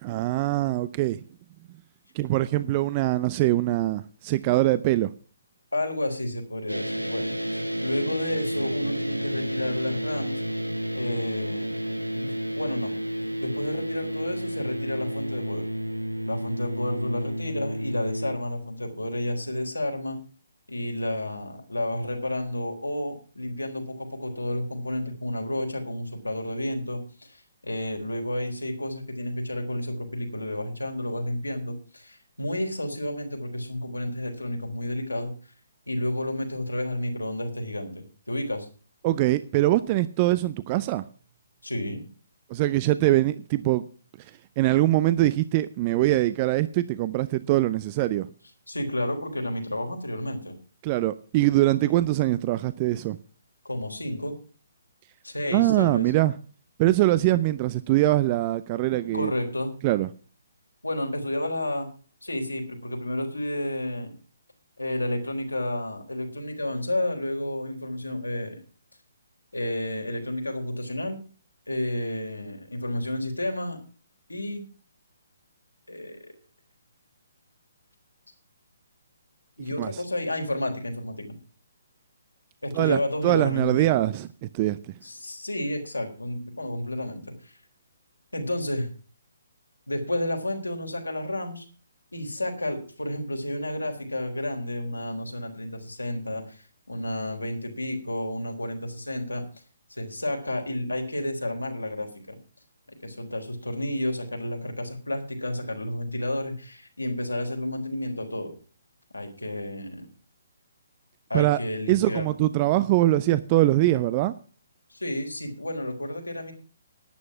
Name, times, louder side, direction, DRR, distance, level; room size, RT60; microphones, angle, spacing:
voice 1, 0.0-1.2 2.1-5.1 39.0-41.0 42.5-43.8 44.6-48.3 50.8-53.2 55.5-56.3 56.8-59.3 59.8-60.1 79.6-79.9 82.7-84.3 84.5-85.0 111.3-111.6 111.9-114.3, right 16 dB, 25° right, 15 dB, 0.5 m, -23 dB
voice 2, 5.7-10.4 10.9-11.7 12.1-13.0 13.4-15.7 16.2-20.2 20.7-35.3 35.9-38.7 41.6-42.1 48.7-50.5 53.6-54.3 55.2-56.1 59.1-59.7 60.8-61.9 62.2-64.1 64.8-68.6 69.5-71.2 71.7-73.8 74.3-74.6 75.9-76.3 79.6-81.4 82.6-84.0 85.0-87.5 88.3-88.9 89.9-91.6 92.1-99.4 99.9-102.4 103.0-108.5 109.1-110.1 111.3-112.3 114.9-116.5, left 1 dB, 80° left, 3 dB, 3.8 m, -31 dB
sound 1, 6.7-18.4, equal, 90° right, 1.0 m, -31 dB
11.5 x 9.6 x 5.9 m, 0.39 s
figure-of-eight pair, 135°, 0 cm